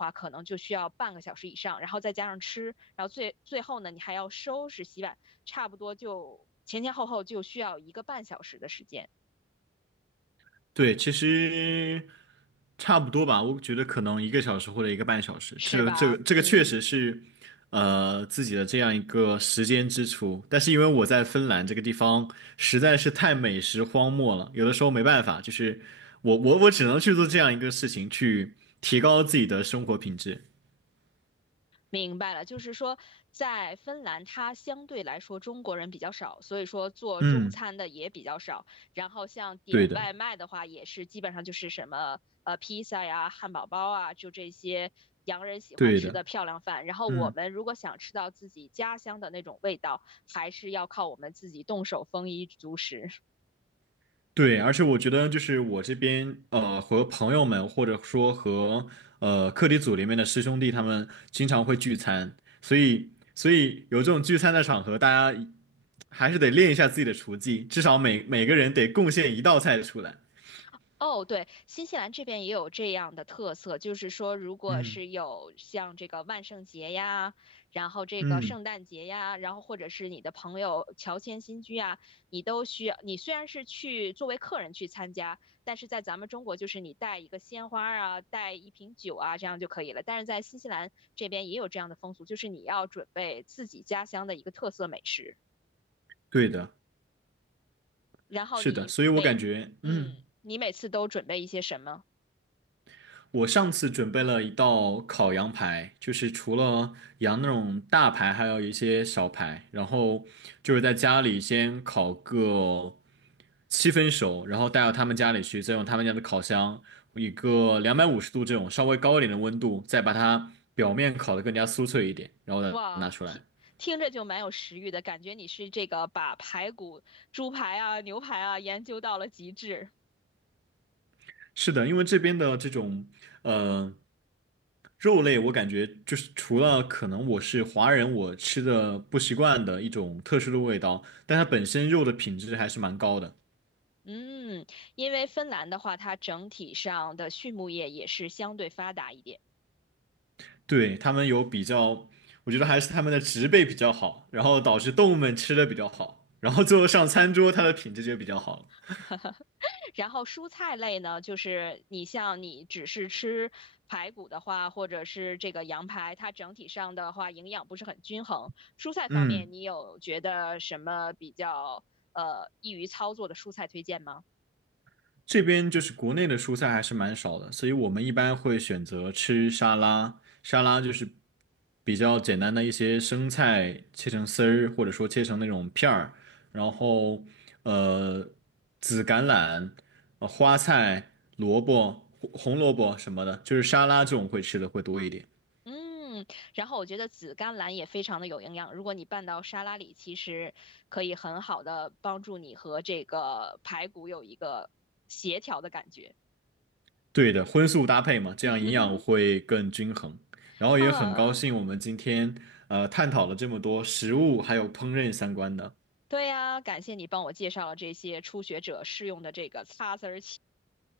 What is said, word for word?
话，可能就需要半个小时以上，然后再加上吃，然后最最后呢，你还要收拾洗碗，差不多就前前后后就需要一个半小时的时间。对，其实差不多吧，我觉得可能一个小时或者一个半小时，这个这个是吧？这个确实是呃自己的这样一个时间支出。但是因为我在芬兰这个地方实在是太美食荒漠了，有的时候没办法，就是我我我只能去做这样一个事情，去提高自己的生活品质。明白了，就是说，在芬兰，它相对来说中国人比较少，所以说做中嗯，餐的也比较少。然后像对的。点外卖的话，也是基本上就是什么呃披萨呀、汉堡包啊，就这些洋人喜欢对的。吃的漂亮饭。然后我嗯。们如果想吃到自己家乡的那种味道，还是要靠我们自己动手丰衣足食。对，而且我觉得就是我这边呃和朋友们或者说和呃课题组里面的师兄弟他们经常会聚餐，所以所以有这种聚餐的场合，大家还是得练一下自己的厨技，至少每每个人得贡献一道菜出来。哦，对，新西兰这边也有这样的特色，就是说，如果嗯是有像这个万圣节呀，然后这个嗯，圣诞节呀，然后或者是你的朋友乔迁新居啊，你都需要，你虽然是去作为客人去参加，但是在咱们中国就是你带一个鲜花啊，带一瓶酒啊，这样就可以了。但是在新西兰这边也有这样的风俗，就是你要准备自己家乡的一个特色美食，对的，然后是的，所以我你每，感觉嗯。嗯，你每次都准备一些什么？我上次准备了一道烤羊排，就是除了羊那种大排，还有一些小排，然后就是在家里先烤个七分熟，然后带到他们家里去，再用他们家的烤箱，一个两百五十度这种稍微高一点的温度，再把它表面烤得更加酥脆一点，然后再拿哇，听出来。听着就蛮有食欲的，感觉你是这个把排骨、猪排啊、牛排啊研究到了极致。是的，因为这边的这种呃肉类，我感觉就是除了可能我是华人，我吃的不习惯的一种特殊的味道，但它本身肉的品质还是蛮高的。嗯，因为芬兰的话，它整体上的畜牧业也是相对发达一点。对，他们有比较，我觉得还是他们的植被比较好，然后导致动物们吃的比较好，然后最后上餐桌，它的品质就比较好了。然后蔬菜类呢，就是你像你只是吃排骨的话，或者是这个羊排，它整体上的话营养不是很均衡。蔬菜方面，嗯。你有觉得什么比较呃易于操作的蔬菜推荐吗？这边就是国内的蔬菜还是蛮少的，所以我们一般会选择吃沙拉。沙拉就是比较简单的一些生菜切成丝儿，或者说切成那种片儿，然后呃紫甘蓝、呃花菜、萝卜、红红萝卜什么的，就是沙拉这种会吃的会多一点。嗯，然后我觉得紫甘蓝也非常的有营养，如果你拌到沙拉里，其实可以很好的帮助你和这个排骨有一个协调的感觉。对的，荤素搭配嘛，这样营养会更均衡。然后也很高呃，兴我们今天呃探讨了这么多食物还有烹饪相关的。对呀，感谢你帮我介绍了这些初学者适用的这个擦丝儿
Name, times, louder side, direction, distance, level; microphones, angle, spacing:
voice 1, 0.0-6.4 6.7-9.1 15.6-16.7 31.9-42.2 42.5-44.9 45.3-53.2 70.6-70.7 71.0-85.4 85.7-90.9 91.2-95.3 98.3-99.3 99.8-100.2 100.4-102.0 122.7-123.4 123.8-129.9 144.0-149.4 158.7-171.8 172.1-174.2 195.7-204.7 205.1-206.1 208.4-209.0 210.5-211.4 216.1-220.4, left 4 dB, 30° left, 0.5 m, -35 dB
voice 2, 10.8-12.1 12.8-28.5 28.8-30.4 37.2-37.5 39.7-40.0 45.8-46.2 47.1-47.3 54.4-62.3 62.6-63.1 63.4-65.5 66.1-70.2 70.5-70.6 74.7-74.9 78.2-78.5 96.3-96.7 98.6-100.2 103.3-112.9 113.7-116.8 117.2-120.5 120.8-123.3 131.6-133.1 133.4-133.9 135.0-143.3 150.4-152.1 152.5-156.1 156.4-159.1 169.1-169.4 175.3-180.2 180.4-181.1 181.9-186.1 186.5-187.3 187.6-188.3 188.8-189.7 190.2-191.0 191.4-195.2 207.1-210.2 210.6-215.7, right 4 dB, 75° right, 0.8 m, -25 dB
head